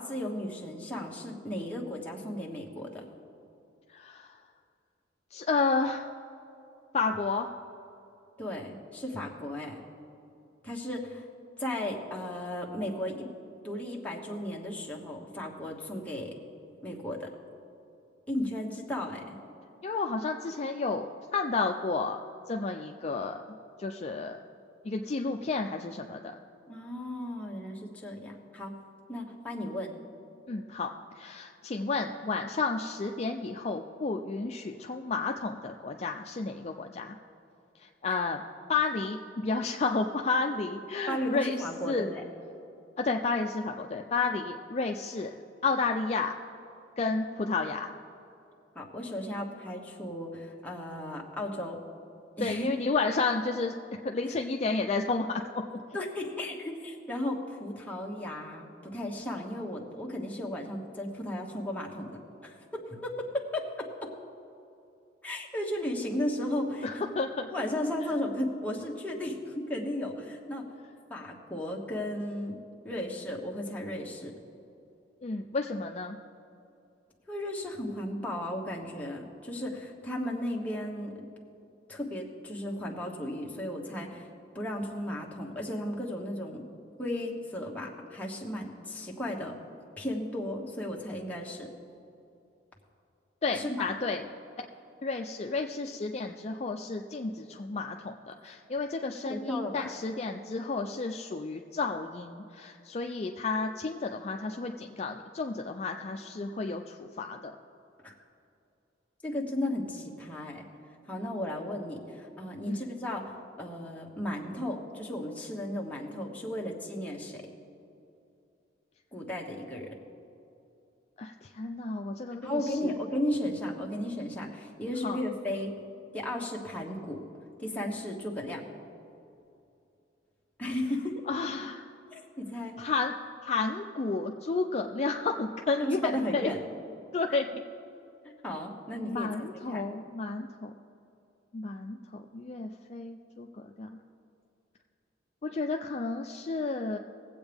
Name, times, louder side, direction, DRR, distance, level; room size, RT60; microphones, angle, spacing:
voice 1, 0.0-3.1 8.4-9.8 10.6-11.3 11.6-13.3 13.6-16.3 16.8-17.3 18.3-19.4 26.7-28.7 29.1-29.9 41.1-42.2 48.7-51.8 52.4-52.7 55.9-63.9 65.2-67.0 67.5-70.7 71.1-72.6 72.8-74.3 77.3-81.1 81.9-84.3 84.5-86.7 87.0-89.5 90.0-91.7 93.5-93.9 99.3-99.9 108.0-108.1 109.2-110.6 111.1-117.4 119.1-119.9 122.4-125.7 126.1-127.2 127.6-128.7 130.6-131.2 132.1-132.7 135.8-136.6 138.2-139.3 139.7-139.8, left 1 dB, 10° left, -2 dB, 1.2 m, -35 dB
voice 2, 3.9-4.4 5.3-6.1 6.9-7.5 19.8-21.1 21.3-22.2 22.5-23.4 23.8-24.4 24.8-26.2 30.5-30.9 31.2-37.2 37.8-38.4 38.7-41.6 41.8-42.1 43.0-45.3 45.6-46.3 47.0-47.9 52.4-53.7 54.0-55.8 66.8-67.5 68.0-68.1 75.2-76.2 93.4-94.2 95.0-107.6 112.7-112.8 121.2-122.9 125.0-125.2 131.3-131.9 132.8-133.1 133.4-136.5 137.1-137.6 139.0-140.7 141.5-143.9 145.4-147.0, left 4 dB, 35° left, 4 dB, 0.4 m, -31 dB
20.0 x 8.0 x 3.5 m, 2.6 s
head